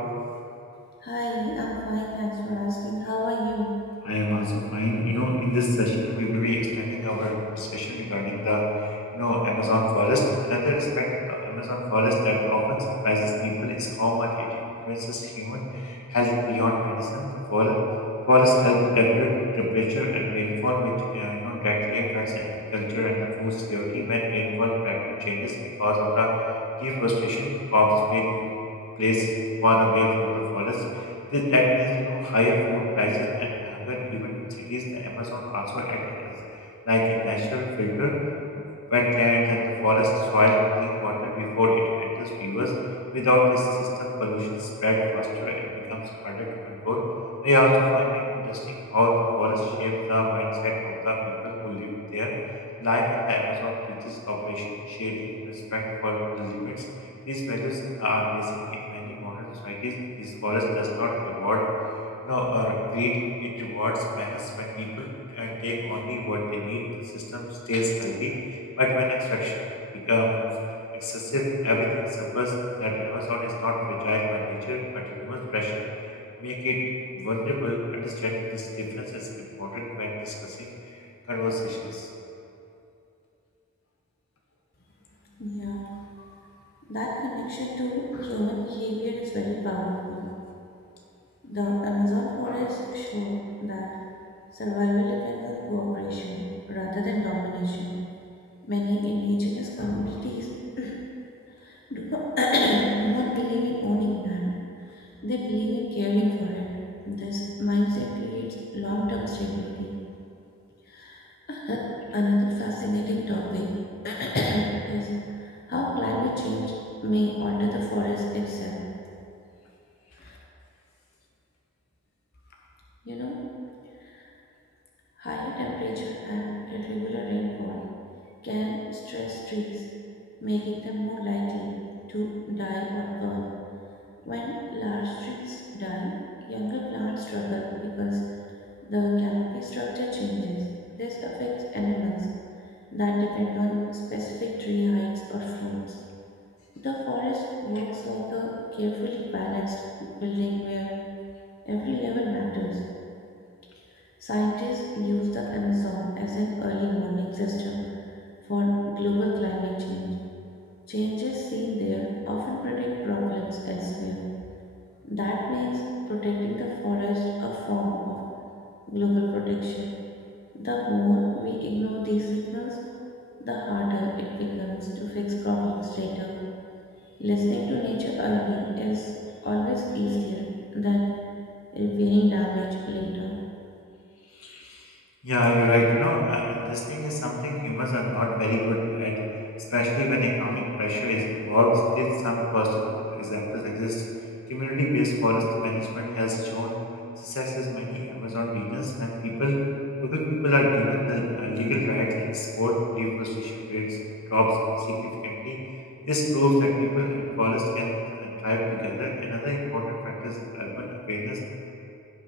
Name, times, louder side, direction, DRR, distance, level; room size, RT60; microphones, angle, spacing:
voice 1, 1.0-3.8 85.4-85.9 86.9-90.3 91.4-93.9 94.5-98.0 98.6-100.5 100.8-101.0 101.6-104.6 105.2-106.8 107.1-109.9 110.9-111.2 111.5-111.9 112.1-113.7 114.0-115.1 115.4-116.7 117.0-118.9 120.2-120.4 123.0-123.4 124.0-124.1 125.2-127.8 128.4-129.8 130.4-131.8 132.1-133.5 134.3-136.2 136.5-138.2 138.8-140.7 140.9-142.3 142.9-146.0 146.8-150.9 151.7-152.8 154.2-157.9 158.5-160.2 160.9-164.3 165.0-165.8 166.1-168.2 168.9-170.0 170.5-173.0 173.4-176.4 177.2-179.1 179.4-181.2 181.7-183.4, left 1 dB, 45° left, -2 dB, 1.1 m, -28 dB
voice 2, 4.0-14.5 14.9-17.8 18.3-28.5 29.0-29.3 29.6-34.4 34.7-36.3 36.9-38.2 38.6-42.7 43.1-47.0 47.4-52.3 52.8-56.9 57.3-61.6 62.2-66.8 67.1-69.7 70.1-70.4 70.9-76.1 76.4-76.8 77.1-80.7 81.3-82.1 184.4-184.8 185.2-189.4 189.7-194.0 194.5-196.8 197.2-199.6 200.0-204.0 204.3-205.6 206.1-211.4, left 1 dB, 80° left, -1 dB, 1.8 m, -26 dB
16.0 x 6.3 x 5.5 m, 2.7 s
head